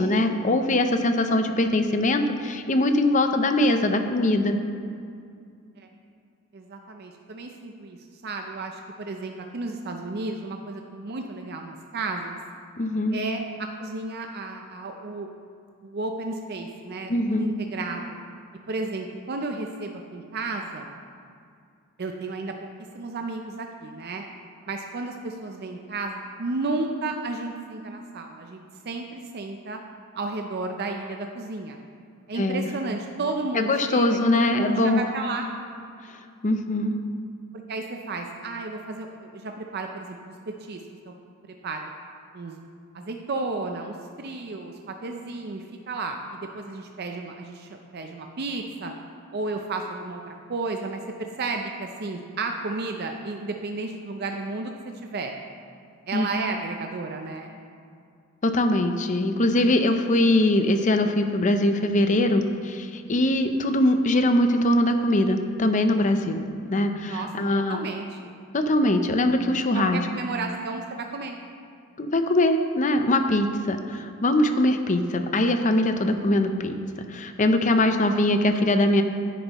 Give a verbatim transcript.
né, houve essa sensação de pertencimento e muito em volta da mesa, da comida. É, exatamente. Eu também sinto isso, sabe. Eu acho que, por exemplo, aqui nos Estados Unidos, uma coisa que é muito legal nas casas, Uhum. é a cozinha, a a o o open space, né, tudo Uhum. integrado. E, por exemplo, quando eu recebo aqui em casa, eu tenho ainda pouquíssimos amigos aqui, né, mas quando as pessoas vêm em casa, nunca a gente senta na sala, a gente sempre senta ao redor da ilha da cozinha. É É. impressionante, todo É mundo chega e gostoso, todo né, é mundo já vai bom. pra lá. Uhum. Porque aí você faz: "Ah, eu vou fazer", eu já preparo, por exemplo, os petiscos, então preparo uns azeitona, uns frios, patezinho e fica lá. E depois a gente pede uma a gente cha pede uma pizza ou eu faço alguma outra coisa, mas você percebe que, assim, a comida, independente do lugar do mundo que você estiver, ela é Uhum. agregadora, né. Totalmente. Inclusive eu fui esse ano eu fui para o Brasil em fevereiro, e tudo mu gira muito em torno da comida, também no Brasil, né. Nossa, Ah, totalmente. totalmente. Eu lembro que o Qualquer churrasco comemoração você vai comer. Vai comer, né, uma pizza. "Vamos comer pizza", aí a família toda comendo pizza. Lembro que a mais novinha, que é a filha da minha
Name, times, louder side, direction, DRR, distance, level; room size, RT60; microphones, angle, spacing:
voice 1, 0.0-4.6 12.8-13.2 17.1-17.5 32.4-32.7 33.5-35.0 36.4-37.1 56.1-56.3 58.4-66.4 66.7-67.8 68.5-70.0 72.0-76.7 77.1-79.0, left 1 dB, 35° left, 7 dB, 0.6 m, -22 dB
voice 2, 6.5-12.4 13.1-15.3 15.8-18.2 18.7-20.9 22.0-22.7 22.9-24.3 24.7-29.8 30.1-31.8 32.3-35.5 37.5-40.8 41.1-41.2 41.4-41.9 42.3-42.6 42.9-48.9 49.3-54.7 55.0-55.3 56.1-57.5 67.1-67.3 67.5-68.2 69.7-71.3, right 3 dB, 50° right, 3 dB, 0.5 m, -33 dB
10.0 x 9.8 x 3.0 m, 2.4 s
head